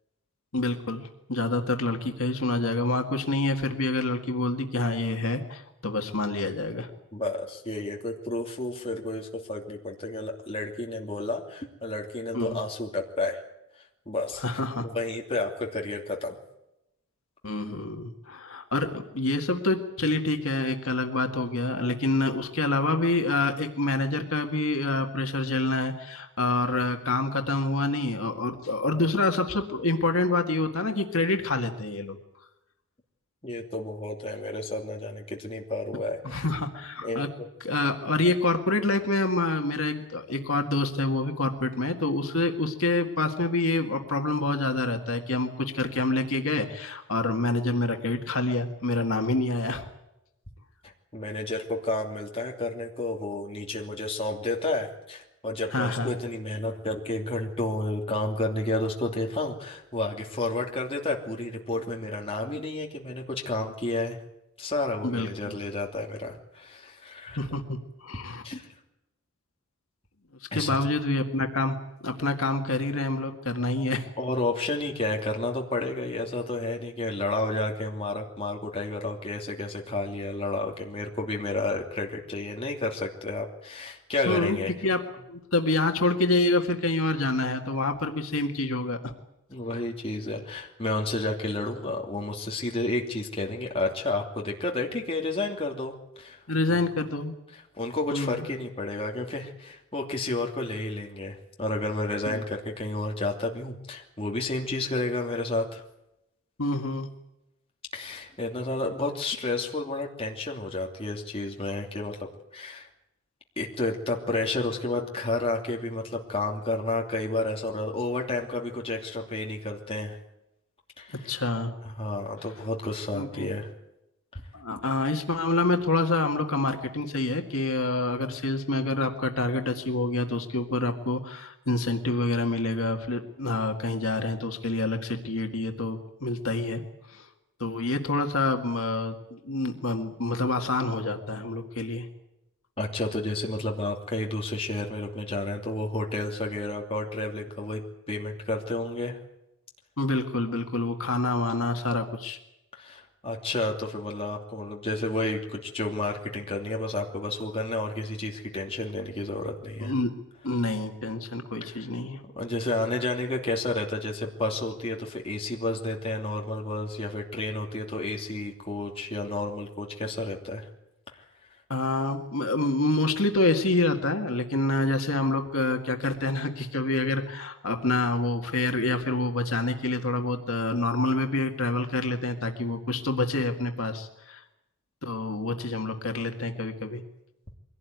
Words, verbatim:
बिल्कुल, ज़्यादातर लड़की का ही सुना जाएगा, वहाँ कुछ नहीं है, फिर भी अगर लड़की बोल दी कि हाँ, ये है, तो बस मान लिया जाएगा। बस यही है, कोई प्रूफ वूफ फिर कोई इसको फर्क नहीं पड़ता कि ल- लड़की ने बोला, लड़की ने दो हुँ। आंसू टपकाए, बस वहीं पे आपका करियर खत्म। हुँ, हुँ। और ये सब तो चलिए ठीक है, एक अलग बात हो गया, लेकिन उसके अलावा भी अ, एक मैनेजर का भी अ, प्रेशर झेलना है और काम खत्म हुआ नहीं औ और और दूसरा सबसे इम्पोर्टेंट बात ये होता है ना कि क्रेडिट खा लेते हैं ये लोग। ये तो बहुत है, मेरे साथ ना जाने कितनी बार हुआ है। अ, इन क और ये कॉर्पोरेट लाइफ में म मेरा एक एक और दोस्त है, वो भी कॉर्पोरेट में है, तो उसे उसके पास में भी ये प्रॉब्लम बहुत ज़्यादा रहता है कि हम कुछ करके हम लेके गए और मैनेजर मेरा क्रेडिट खा लिया, मेरा नाम ही नहीं आया। मैनेजर को काम मिलता है करने को, वो नीचे मुझे सौंप देता है, और जब मैं हाँ, उसको हाँ। इतनी मेहनत करके घंटों काम करने के बाद उसको देता हूँ, वो आगे फॉरवर्ड कर देता है, पूरी रिपोर्ट में मेरा नाम ही नहीं है कि मैंने कुछ काम किया है, सारा वो मैनेजर बिल्कुल। ले जाता है मेरा। उसके ऐसा बावजूद भी अपना काम अपना काम कर ही रहे हैं हम लोग, करना ही है। और ऑप्शन ही क्या है, करना तो पड़ेगा ही, ऐसा तो है नहीं कि लड़ाओ जाके मार मार कुटाई कराओ कि ऐसे कैसे खा लिया, लड़ाओ कि मेरे को भी मेरा क्रेडिट चाहिए, नहीं कर सकते आप, क्या हुँ, करेंगे। क्योंकि आप तब यहाँ छोड़ के जाइएगा फिर कहीं और जाना है, तो वहाँ पर भी सेम चीज़ होगा। वही चीज है, मैं उनसे जाके लड़ूंगा, वो मुझसे सीधे एक चीज कह देंगे, अच्छा आपको दिक्कत है, ठीक है रिजाइन कर दो। रिज़ाइन कर दो। उनको कुछ फर्क ही हुँ, नहीं पड़ेगा, क्योंकि वो किसी और को ले ही लेंगे, और अगर मैं रिजाइन हुँ, करके कहीं और जाता भी हूँ, वो भी सेम चीज करेगा मेरे साथ। हुँ, हुँ। इतना ज़्यादा बहुत स्ट्रेसफुल, बड़ा टेंशन हो जाती है इस चीज़ में कि मतलब एक तो इतना प्रेशर, उसके बाद घर आके भी मतलब काम करना, कई बार ऐसा हो रहा है ओवर टाइम का भी कुछ एक्स्ट्रा पे नहीं करते हैं। अच्छा। हाँ तो बहुत गुस्सा आती है। अ, इस मामला में थोड़ा-सा हम लोग का मार्केटिंग सही है कि अ, अगर सेल्स में अगर आपका टारगेट अचीव हो गया तो उसके ऊपर आपको इंसेंटिव वगैरह मिलेगा। फिर अ, कहीं जा रहे हैं तो उसके लिए अलग से टीए, डीए तो मिलता ही है। तो ये थोड़ा-सा म म मतलब आसान हो जाता है हम लोग के लिए। अच्छा, तो जैसे मतलब आप कहीं दूसरे शहर में रुकने जा रहे हैं, तो वो होटल्स वगैरह का और ट्रैवलिंग का वही पेमेंट करते होंगे। बिल्कुल, बिल्कुल, वो खाना-वाना सारा कुछ। अच्छा, तो फिर मतलब आपको मतलब जैसे वही कुछ जो मार्केटिंग करनी है, बस आपको बस वो करना है, और किसी चीज़ की टेंशन लेने की ज़रूरत नहीं है। उम, नहीं, टेंशन कोई चीज़ नहीं है। और जैसे आने जाने का कैसा रहता है, जैसे बस होती है तो फिर एसी बस देते हैं, नॉर्मल बस, या फिर ट्रेन होती है तो एसी कोच या नॉर्मल कोच, कैसा रहता है। अ, म मोस्टली तो ऐसे ही रहता है, लेकिन जैसे हम लोग अ, क्या करते हैं ना कि कभी अगर अपना वो फेयर या फिर वो बचाने के लिए थोड़ा बहुत नॉर्मल में भी ट्रैवल कर लेते हैं ताकि वो कुछ तो बचे अपने पास, तो वो चीज़ हम लोग कर लेते हैं कभी-कभी।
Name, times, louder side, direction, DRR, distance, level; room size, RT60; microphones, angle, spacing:
voice 1, 0.5-6.9 12.3-12.6 14.4-14.9 17.4-32.2 36.2-37.3 37.6-49.9 55.7-56.1 65.0-65.6 67.4-68.4 70.5-71.8 72.0-74.1 84.3-85.0 85.3-89.0 96.5-97.4 98.1-98.4 102.3-102.4 106.6-107.1 121.3-121.7 123.1-123.5 124.5-136.8 137.1-137.3 137.6-142.1 150.0-152.4 159.8-160.1 160.4-162.2 171.7-184.4 185.0-187.0, left 2 dB, 70° left, 5 dB, 2.0 m, -27 dB
voice 2, 7.1-13.4 14.1-14.4 14.8-16.4 33.4-36.5 37.0-37.5 50.8-64.2 64.6-67.4 68.4-68.7 70.5-70.8 74.2-84.7 89.5-96.4 97.7-105.8 107.9-112.9 113.6-120.2 121.0-121.3 121.8-123.7 124.3-124.4 142.8-147.8 148.1-149.2 152.7-159.9 161.7-161.8 162.3-170.7 171.1-171.2, left 2 dB, 25° left, 1 dB, 2.9 m, -31 dB
23.0 x 17.0 x 9.4 m, 0.88 s
head